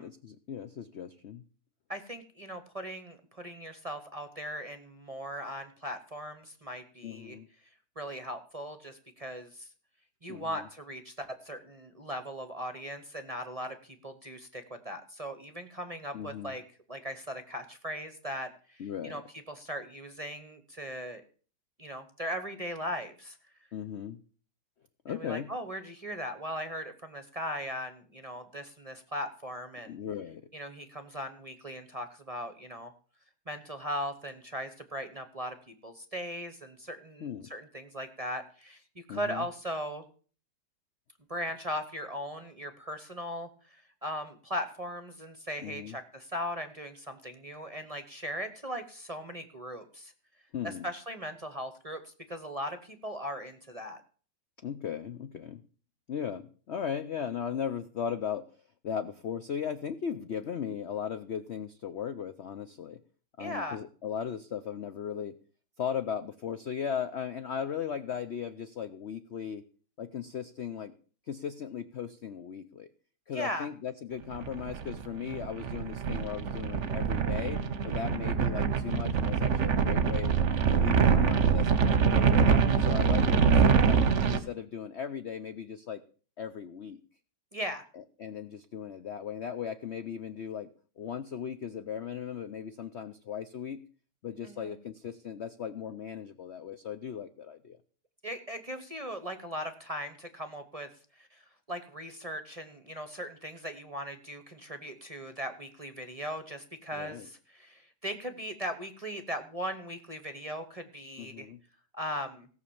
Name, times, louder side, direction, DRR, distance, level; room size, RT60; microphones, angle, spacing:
voice 1, 0.0-1.4 7.0-7.5 10.3-10.7 16.1-16.5 18.8-19.2 23.7-24.2 25.0-25.5 29.9-30.5 37.2-37.5 39.1-39.5 45.6-46.0 50.5-50.9 54.6-55.6 56.1-58.5 58.8-63.0 63.4-65.4 65.8-69.6 70.0-70.9 71.3-72.9 73.3-80.3 80.7-84.0 84.3-86.0 86.4-87.0 87.9-90.7 91.0-93.8 94.2-97.8 106.9-107.3 111.2-111.6, left 8 dB, 60° left, 10 dB, 0.7 m, -37 dB
voice 2, 1.9-7.4 8.0-9.7 10.2-16.6 16.9-19.2 19.5-21.2 21.8-23.4 25.1-30.0 30.5-32.9 33.5-40.0 41.3-50.1 50.6-54.0 63.4-63.8 73.3-73.7 87.5-87.8 94.4-94.8 98.2-100.9 101.2-111.5 111.9-112.5, equal, 25° right, 8 dB, 0.9 m, -39 dB
sound 1, 74.4-84.4, right 6 dB, 50° right, 1.1 m, -25 dB
17.0 x 6.4 x 7.1 m, 0.42 s
omnidirectional pair, 1.9 m